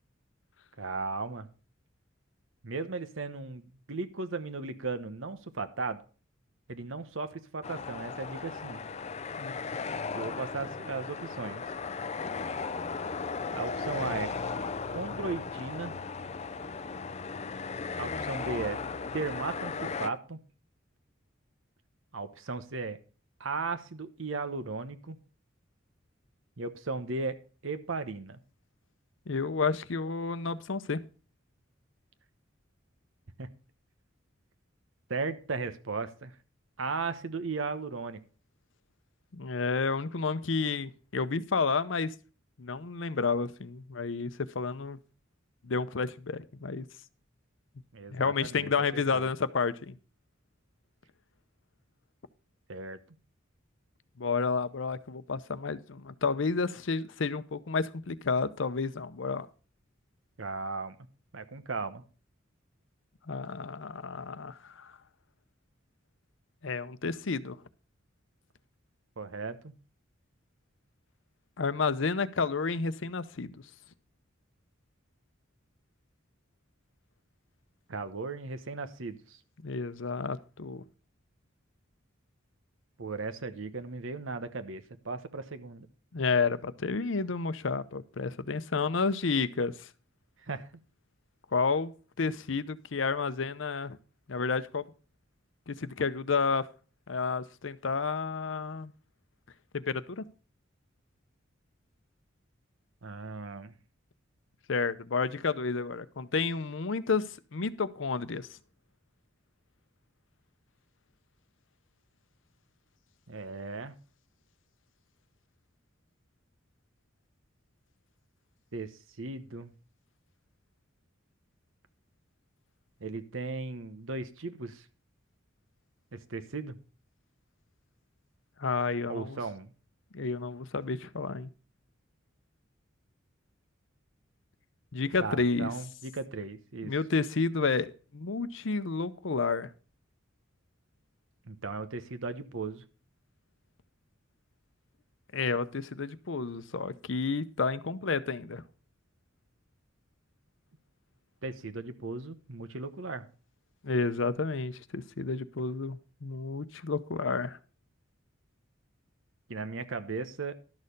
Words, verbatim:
Calma. Mesmo ele sendo um glicosaminoglicano não sulfatado, ele não sofre sulfatação. Essa é a dica sim. Eu vou passar as, as opções. A opção A é condroitina. A opção B é dermatansulfato. A opção C é ácido hialurônico. E a opção D é heparina. Eu acho que eu na opção C. Certa resposta. Ácido hialurônico. É o único nome que eu ouvi falar, mas não lembrava, assim. Aí você falando, deu um flashback, mas realmente tem que dar uma revisada nessa parte aí. Certo. Bora lá, bora lá que eu vou passar mais uma. Talvez essa seja um pouco mais complicado, talvez não. Bora lá. Calma, vai com calma. Ah, é um tecido. Correto. Armazena calor em recém-nascidos. Calor em recém-nascidos. Exato. Por essa dica não me veio nada à cabeça. Passa para a segunda. Era para ter vindo, mochapa. Presta atenção nas dicas. Qual tecido que armazena... Na verdade, qual tecido que ajuda a sustentar a temperatura? Ah. Certo. Bora dica dois agora. Contém muitas mitocôndrias. É. Tecido. Ele tem dois tipos, esse tecido? Ah, eu Ou não, só um? eu não vou saber te falar, hein? Dica Tá, então, três. dica três. Meu Isso. tecido é multilocular. Então é o tecido adiposo. É o tecido adiposo, só que tá incompleto ainda. Tecido adiposo multilocular. Exatamente, tecido adiposo multilocular. Que na minha cabeça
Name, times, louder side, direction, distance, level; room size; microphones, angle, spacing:
voice 1, 0.8-1.5 2.6-6.0 6.7-8.8 10.1-11.6 13.5-14.3 14.9-15.9 18.0-20.4 22.1-23.0 23.4-25.2 26.6-27.4 27.6-28.4 33.4-33.5 35.1-36.3 36.8-38.2 47.9-49.3 52.7-53.0 60.4-61.0 61.3-62.0 69.2-69.7 77.9-79.4 83.0-85.9 90.4-90.7 103.0-103.7 113.3-113.9 118.7-118.9 119.2-119.7 123.0-124.9 126.1-126.8 129.1-129.7 135.2-136.9 141.4-142.8 151.4-153.3 159.5-160.5, right 3 dB, 80° right, 1.0 m, -36 dB
sound 1, 7.6-20.1, left 5 dB, 35° left, 0.5 m, -36 dB
voice 2, 9.4-9.8 29.3-31.0 39.3-42.1 42.6-45.0 45.6-46.9 48.1-49.9 54.2-59.5 63.3-64.9 66.6-67.6 71.6-73.6 79.6-80.8 86.1-89.9 91.5-94.0 94.3-94.9 95.7-96.7 97.1-98.9 99.7-100.2 104.7-108.6 128.6-129.4 130.1-131.5 134.9-135.7 136.8-139.7 145.3-148.6 153.8-157.6, left 4 dB, 70° left, 0.7 m, -31 dB
12.0 x 6.6 x 5.2 m
head